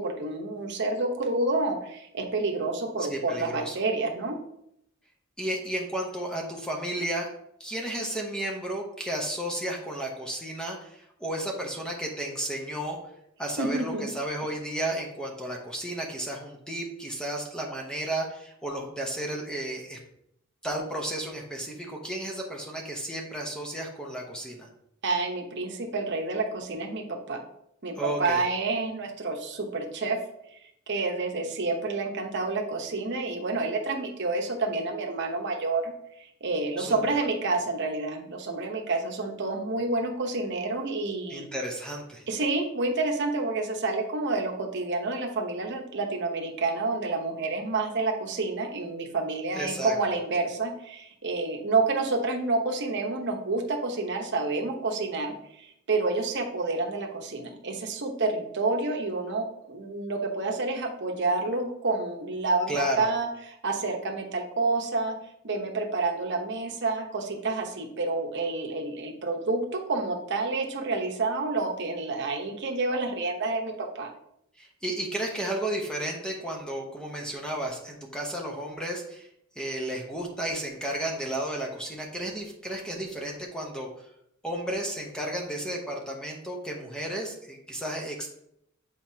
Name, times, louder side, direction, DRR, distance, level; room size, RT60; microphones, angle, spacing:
voice 1, 0.0-4.4 13.6-14.1 25.0-27.4 27.8-30.2 30.9-35.9 36.2-41.5 42.3-65.2 65.4-74.1, right 3 dB, 55° right, 2 dB, 1.0 m, -29 dB
voice 2, 3.0-3.7 5.4-7.3 7.6-13.0 13.4-20.0 20.6-24.7 28.0-28.5 36.8-37.0 41.3-42.3 49.6-49.9 62.7-63.1 74.6-79.3 79.6-83.9 84.4-88.3, right 1 dB, 5° left, -1 dB, 0.8 m, -33 dB
8.0 x 4.4 x 2.8 m, 0.76 s
head